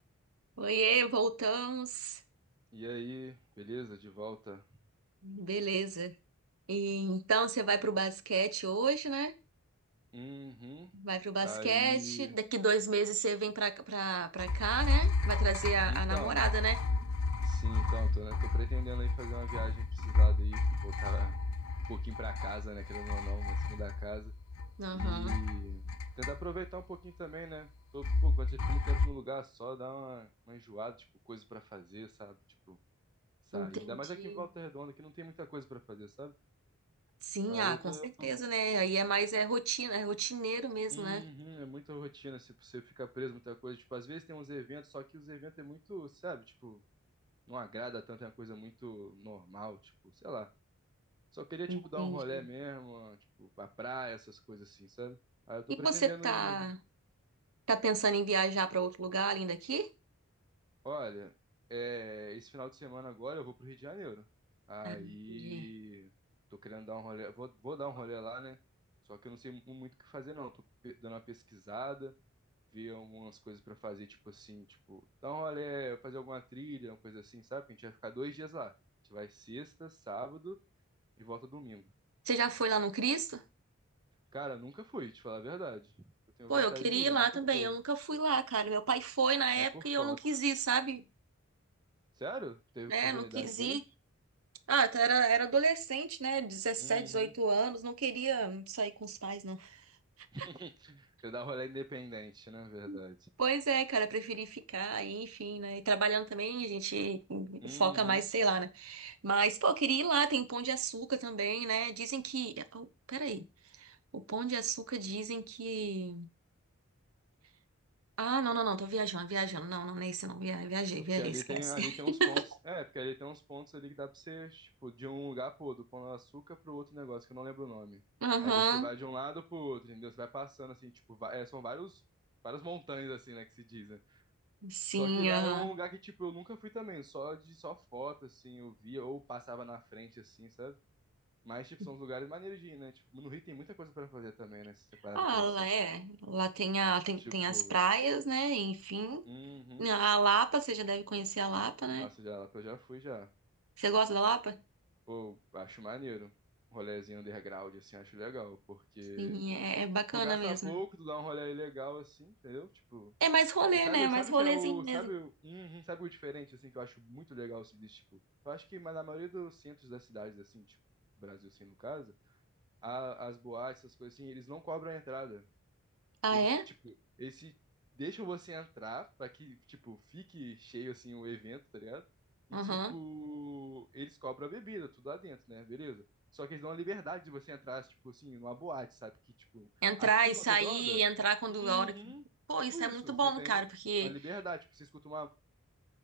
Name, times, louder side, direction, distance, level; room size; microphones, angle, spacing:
voice 1, 0.6-2.2 5.2-6.1 6.7-9.3 10.9-16.8 24.8-25.3 33.5-34.4 37.2-41.2 51.7-52.2 55.8-56.8 57.7-59.9 64.8-65.7 82.3-83.4 86.5-91.0 92.9-93.8 94.7-99.8 100.4-100.5 102.9-103.0 103.4-113.4 113.8-116.3 118.2-122.4 128.2-128.9 134.6-135.7 145.1-149.2 149.8-152.1 153.8-154.6 159.2-160.8 163.2-165.1 176.2-176.6 182.5-182.9 189.8-192.1 192.5-194.1, right 5 dB, 90° right, 1.0 m, -31 dB
voice 2, 2.7-4.6 10.1-10.9 11.4-12.3 15.9-16.5 17.4-21.3 21.9-24.3 24.9-32.4 32.7-32.8 33.5-36.3 37.5-38.4 40.9-46.8 47.5-49.9 50.2-50.5 51.3-55.2 55.5-56.7 60.8-61.3 61.7-64.2 64.7-66.1 66.6-68.6 69.1-70.5 70.8-72.1 72.7-78.7 79.1-80.6 81.2-81.9 84.3-85.9 86.4-87.3 87.5-87.7 89.6-90.4 92.2-93.8 96.8-97.3 100.3-103.3 107.6-108.2 121.1-128.0 128.4-132.0 132.4-134.2 134.9-140.7 141.4-145.7 147.2-147.8 149.3-149.9 151.9-153.3 155.1-156.3 156.7-159.4 160.1-163.1 163.9-168.0 168.4-170.8 171.2-172.1 172.8-175.4 176.3-176.5 176.8-177.5 178.0-182.0 182.5-186.0 186.3-189.1 189.5-189.7 190.0-191.0 191.5-192.2 192.7-193.7 194.0-195.3, right 2 dB, 20° right, 0.8 m, -44 dB
sound 1, 14.4-24.7 25.0-26.8 28.0-29.1, left 3 dB, 85° left, 0.7 m, -31 dB
9.1 x 4.1 x 6.8 m
head